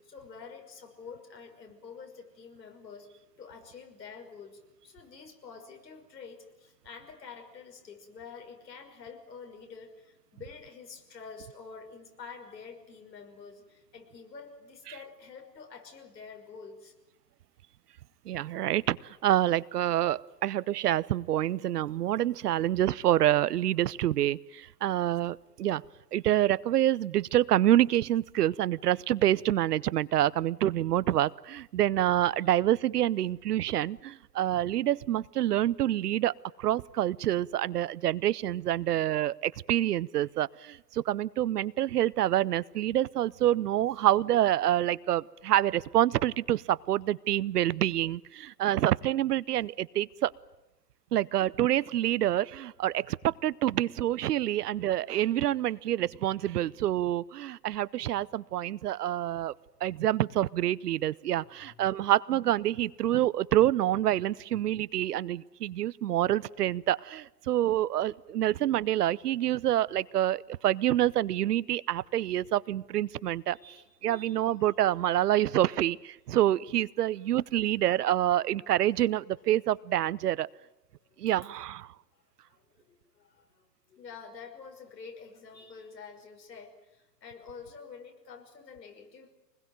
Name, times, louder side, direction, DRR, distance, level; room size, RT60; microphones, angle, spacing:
voice 1, 0.0-3.1 3.4-16.9 32.4-32.5 61.6-61.9 73.5-74.7 81.0-81.3 82.4-89.3, left 5 dB, 80° left, 3 dB, 5.9 m, -48 dB
voice 2, 18.3-25.8 26.1-50.3 51.1-59.5 59.8-73.6 74.0-80.5 81.2-81.9, right 13 dB, 65° right, 20 dB, 0.8 m, -27 dB
24.0 x 20.5 x 9.2 m, 0.98 s
hypercardioid pair, 120°, 50 cm